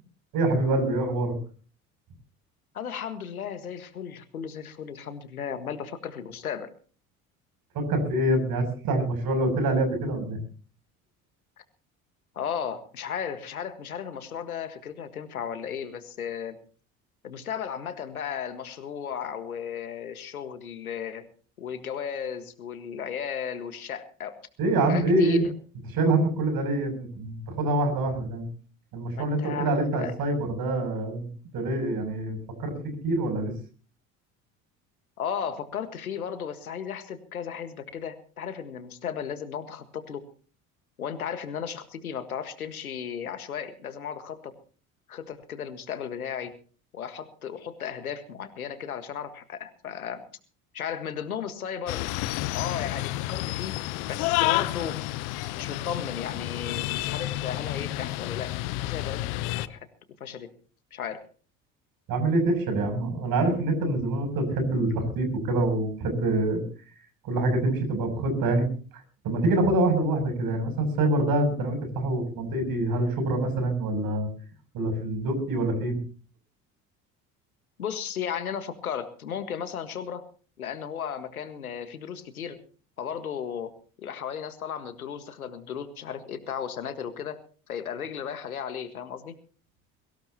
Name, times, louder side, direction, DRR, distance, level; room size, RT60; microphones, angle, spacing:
voice 1, 0.3-1.3 7.7-10.4 24.6-25.5 25.9-28.5 28.9-31.3 31.5-32.7 33.0-33.5 62.1-66.6 67.2-68.7 69.2-74.3 74.7-76.0, right 2 dB, 55° right, 7 dB, 7.6 m, -25 dB
voice 2, 2.7-6.7 11.6-11.7 12.4-16.6 17.2-21.2 21.6-24.4 24.9-25.4 29.1-30.1 35.2-40.3 41.0-44.5 45.1-46.5 46.9-50.2 50.7-52.0 52.5-53.7 54.0-55.0 55.6-58.5 58.8-59.9 60.2-60.5 60.9-61.2 77.8-80.3 80.6-82.6 83.0-83.7 84.0-87.4 87.7-89.4, left 8 dB, 85° left, 11 dB, 1.7 m, -35 dB
sound 1, 51.9-59.7, left 17 dB, 60° left, 0.9 m, -30 dB
23.5 x 16.5 x 2.9 m, 0.40 s
figure-of-eight pair, 60°, 42 cm